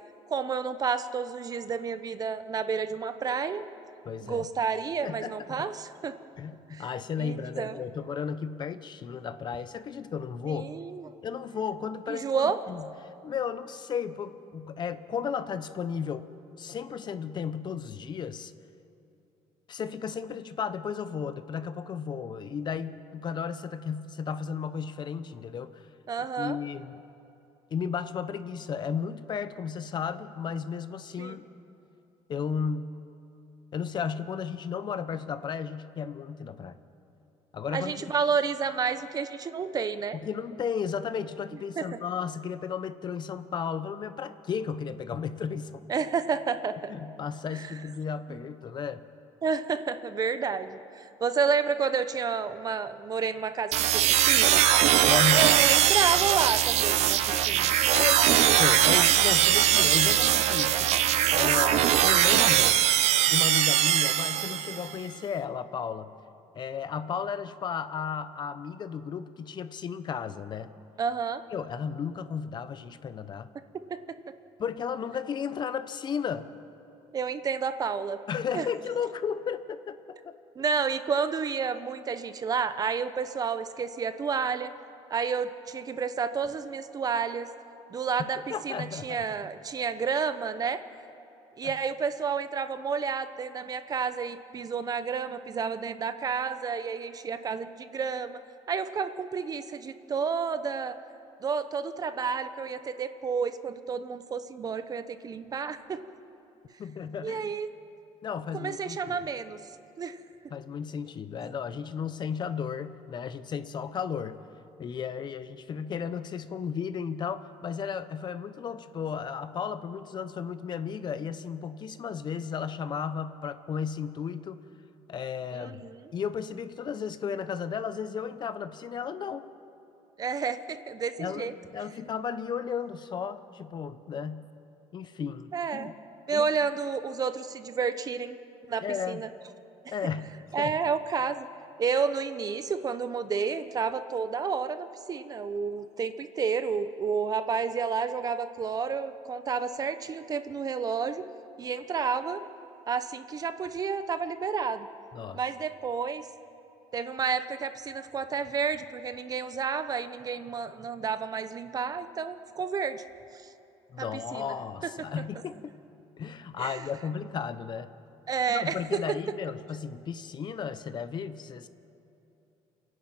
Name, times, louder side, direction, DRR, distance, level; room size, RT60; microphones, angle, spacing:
voice 1, 0.3-3.6 4.2-6.2 6.7-6.9 7.2-7.8 10.5-11.1 12.1-12.6 26.1-26.6 31.2-31.4 37.7-40.2 41.8-41.9 45.9-46.9 47.5-47.7 48.3-48.4 49.4-54.6 55.3-57.7 71.0-71.4 73.9-74.2 77.1-78.2 78.5-78.6 80.6-84.7 85.1-87.5 87.9-90.8 91.6-98.4 98.7-101.0 101.4-106.0 107.2-107.7 108.5-109.6 110.0-110.2 125.5-126.0 130.2-131.6 135.2-135.9 136.3-138.4 138.7-139.3 140.5-141.5 141.8-151.2 151.6-152.4 152.9-154.9 155.3-156.3 156.9-163.0 164.0-164.6 164.8-164.9 166.6-166.8 168.3-168.8, right 6 dB, 35° right, 12 dB, 0.9 m, -30 dB
voice 2, 4.0-4.5 5.0-5.7 6.4-10.8 11.2-16.3 16.6-18.5 19.7-25.9 26.4-27.0 27.7-31.5 32.3-32.9 33.7-36.8 37.5-38.1 40.1-45.9 46.9-49.0 55.1-55.5 57.3-61.0 61.3-62.8 63.3-66.1 66.5-70.7 71.5-73.5 74.6-76.5 78.3-80.3 88.3-89.2 91.6-91.8 106.8-107.5 108.2-109.3 110.5-114.4 114.8-124.6 125.1-125.8 126.1-129.5 131.2-134.5 134.9-135.9 136.3-136.5 138.8-139.2 139.9-140.8 155.1-155.4 163.9-165.7 166.2-167.9 168.5-171.7, left 7 dB, 40° left, 12 dB, 0.8 m, -34 dB
sound 1, 53.7-64.9, right 12 dB, 70° right, 0.9 m, -21 dB
28.5 x 11.0 x 8.9 m, 2.9 s
cardioid pair, 130°, 12 cm